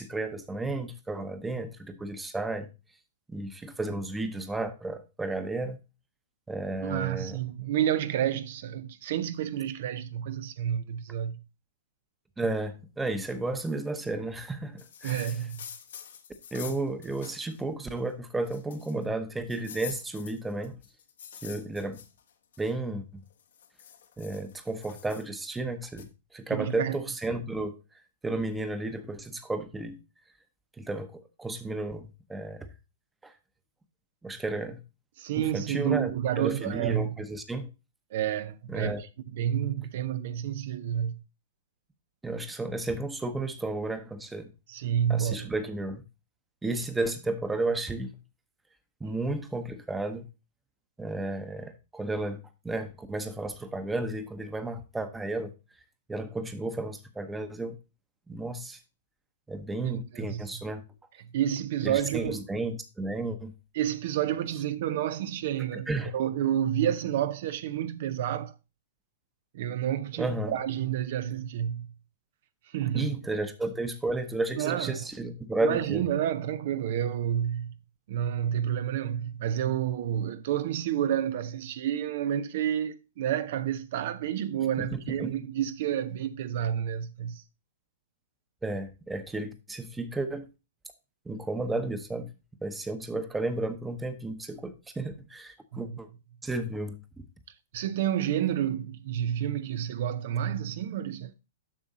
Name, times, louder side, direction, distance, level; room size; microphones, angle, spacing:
voice 1, 0.0-2.7 3.3-5.8 6.5-7.4 12.4-15.3 16.5-20.8 21.4-22.0 22.6-23.0 24.2-27.8 28.2-30.0 30.8-32.7 33.2-33.3 34.2-34.8 35.4-37.7 38.7-39.0 42.2-44.5 45.1-46.0 46.6-48.1 49.0-50.2 51.0-55.5 56.1-57.8 58.3-58.8 59.5-60.8 61.8-63.5 65.7-66.1 70.2-70.6 72.9-76.1 84.8-85.3 88.6-90.5 91.3-92.3 92.6-96.1 96.4-97.2, right 2 dB, 5° right, 0.9 m, -33 dB
voice 2, 6.8-11.4 15.0-15.7 26.5-27.0 35.2-37.2 38.1-39.1 39.4-41.2 44.7-45.5 59.8-60.5 61.3-62.4 63.7-68.5 69.5-71.9 72.7-73.1 74.6-75.0 75.6-77.7 78.1-87.4 95.7-96.0 97.7-101.3, right 10 dB, 55° right, 0.5 m, -30 dB
sound 1, 14.8-17.6 18.0-18.1 18.5-19.0 19.5-22.7 23.3-25.2 26.0-26.1, left 8 dB, 75° left, 1.2 m, -45 dB
7.5 x 6.0 x 4.0 m
hypercardioid pair, 140°, 0 cm